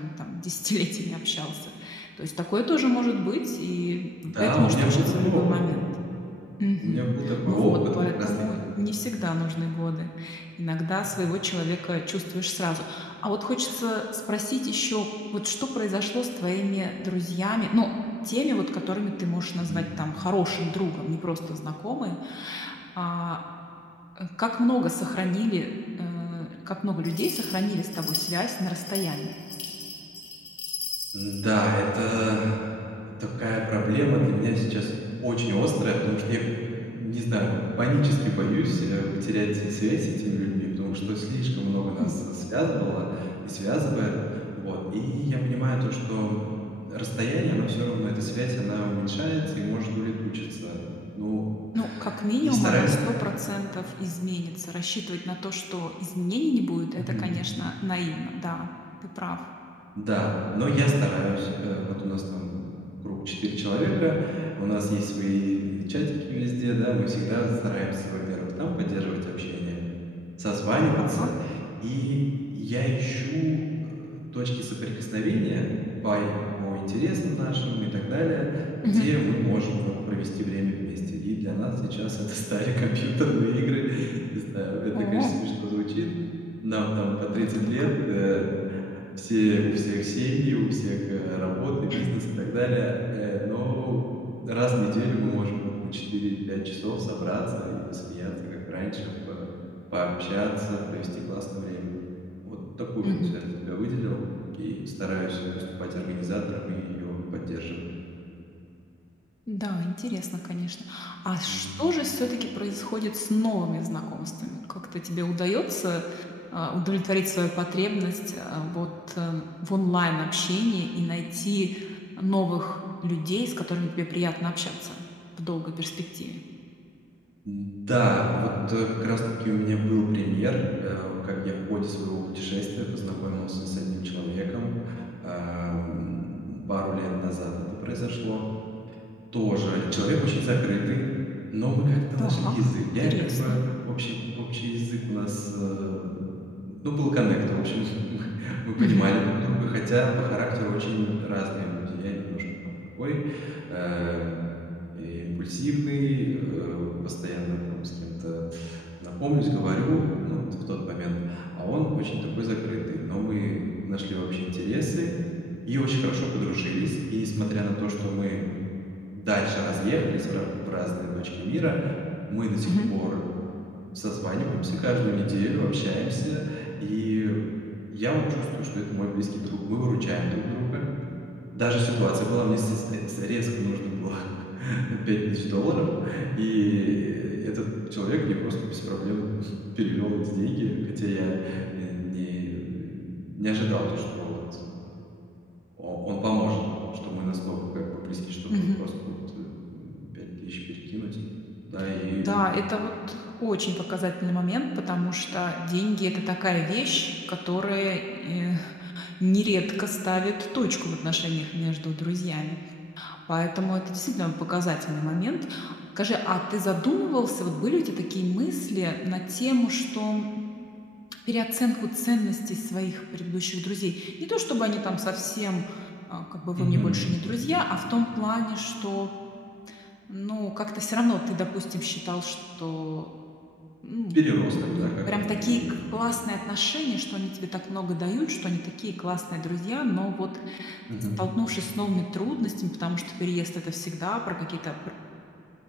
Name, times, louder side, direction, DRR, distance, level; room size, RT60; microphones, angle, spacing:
voice 1, 0.0-5.9 6.6-17.9 18.2-23.4 24.2-25.7 26.0-29.4 42.0-42.2 51.7-52.9 53.2-58.7 59.2-59.4 71.0-71.3 78.8-79.1 84.9-85.4 87.3-87.7 91.9-92.2 103.0-103.4 109.5-116.2 116.5-125.0 125.4-126.4 142.2-142.5 143.0-143.6 148.8-149.2 172.7-172.9 198.5-198.8 201.8-201.9 202.2-220.3 221.3-229.1 229.7-233.1 233.8-234.2 234.7-240.8 241.2-244.9, left 1 dB, 20° left, 5 dB, 0.4 m, -28 dB
voice 2, 4.3-5.6 6.8-8.3 11.0-11.1 19.7-19.8 31.1-32.6 33.1-34.9 35.2-50.8 51.2-51.5 52.4-52.9 57.0-57.3 59.9-69.8 70.4-72.2 72.5-75.7 76.0-86.1 86.6-99.5 99.9-101.9 102.4-104.2 104.6-107.8 111.5-111.8 127.4-138.4 139.3-141.1 141.5-143.6 143.8-154.4 154.9-163.6 163.9-165.1 165.6-168.5 169.1-171.9 172.3-173.2 173.9-177.4 177.9-180.8 181.5-184.3 184.6-194.6 195.8-196.6 197.0-198.9 199.3-201.2 201.7-202.3 226.6-227.0 234.1-235.1 235.4-235.7 240.9-241.2, equal, 70° right, -2 dB, 1.5 m, -27 dB
sound 1, 27.0-31.4, left 5 dB, 60° left, 1.5 m, -35 dB
20.0 x 8.0 x 2.3 m, 2.8 s
head